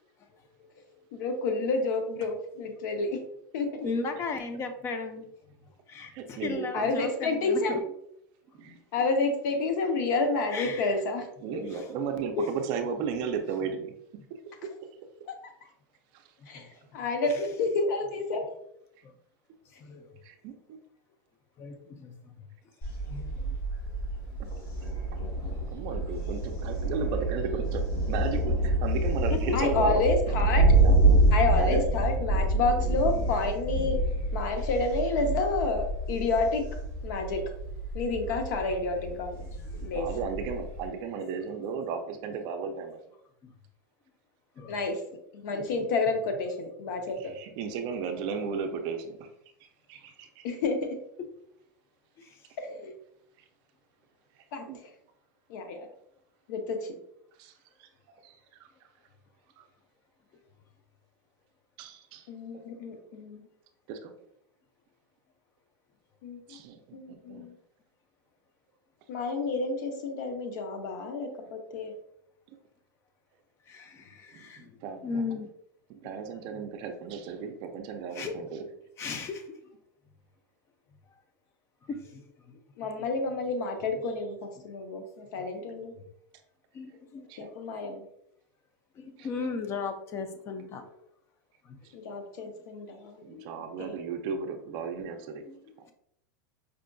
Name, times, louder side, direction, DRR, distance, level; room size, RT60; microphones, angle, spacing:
voice 1, 0.3-1.1 3.8-5.3 5.6-7.8 8.7-8.8 10.5-11.0 11.5-11.9 16.4-16.7 17.2-17.4 19.0-19.1 19.8-20.1 21.6-22.5 23.1-23.6 29.3-29.4 39.6-39.9 43.4-43.5 44.6-44.8 45.5-45.9 52.2-52.4 73.7-75.5 76.5-76.6 78.1-78.4 79.0-79.7 81.8-83.1 84.6-84.7 85.4-85.5 86.7-88.0 89.0-91.0 91.6-91.8 92.4-92.7 93.2-93.8 95.5-95.6, left 4 dB, 25° left, 7 dB, 0.4 m, -38 dB
voice 2, 1.1-3.2 3.5-3.8 6.7-7.8 8.9-11.3 15.3-15.4 16.5-18.4 29.5-30.7 31.3-34.0 34.3-36.6 37.0-37.4 37.9-39.5 39.9-40.1 44.7-45.0 45.3-47.4 50.4-51.0 52.6-52.9 54.5-54.7 55.5-55.9 56.5-56.9 62.3-63.4 66.2-66.6 66.9-67.5 69.1-71.9 82.8-85.9 87.4-88.0 91.9-93.2 93.8-94.0, left 3 dB, 65° left, 5 dB, 0.7 m, -29 dB
voice 3, 6.1-6.9 8.5-8.8 11.4-13.9 16.1-16.2 20.2-20.8 25.7-30.0 30.3-30.4 30.8-31.0 31.6-31.8 39.9-43.0 47.2-49.3 49.9-50.5 54.7-54.8 57.4-57.5 57.8-57.9 58.2-58.7 59.6-59.7 61.8-62.3 62.5-62.6 63.9-64.1 66.5-67.5 74.3-75.2 75.9-78.6 87.3-87.5 89.2-89.3 93.2-95.4, right 6 dB, 45° right, 6 dB, 0.5 m, -35 dB
Thunder, 22.8-40.9, right 2 dB, 45° left, 1.4 m, -27 dB
4.9 x 2.4 x 2.2 m, 0.74 s
supercardioid pair, 145°, 11 cm